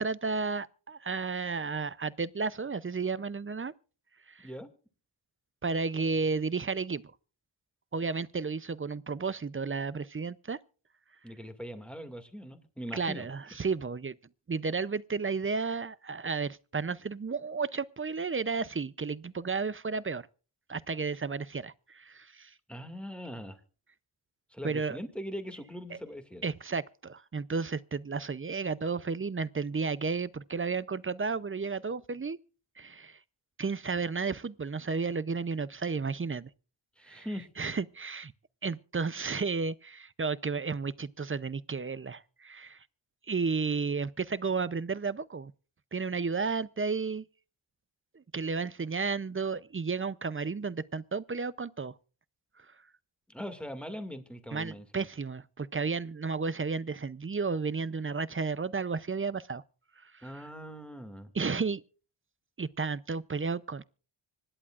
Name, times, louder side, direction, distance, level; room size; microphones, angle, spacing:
voice 1, 0.0-3.7 4.3-4.5 5.6-7.0 7.9-10.6 12.9-14.2 14.5-20.2 20.7-22.5 24.6-25.0 26.4-32.4 32.8-33.2 33.6-36.5 37.1-37.3 37.6-38.3 38.6-42.8 43.3-45.5 45.9-47.2 48.1-51.9 52.6-52.7 54.5-59.6 60.0-60.3 61.3-61.8 62.6-63.8, right 4 dB, 30° right, 0.5 m, -32 dB
voice 2, 4.4-4.7 11.2-13.3 22.7-23.6 24.5-26.5 37.0-37.5 53.3-55.1 60.2-61.3, equal, ahead, 2.1 m, -41 dB
25.5 x 11.0 x 2.4 m
wide cardioid pair, 80°, 47 cm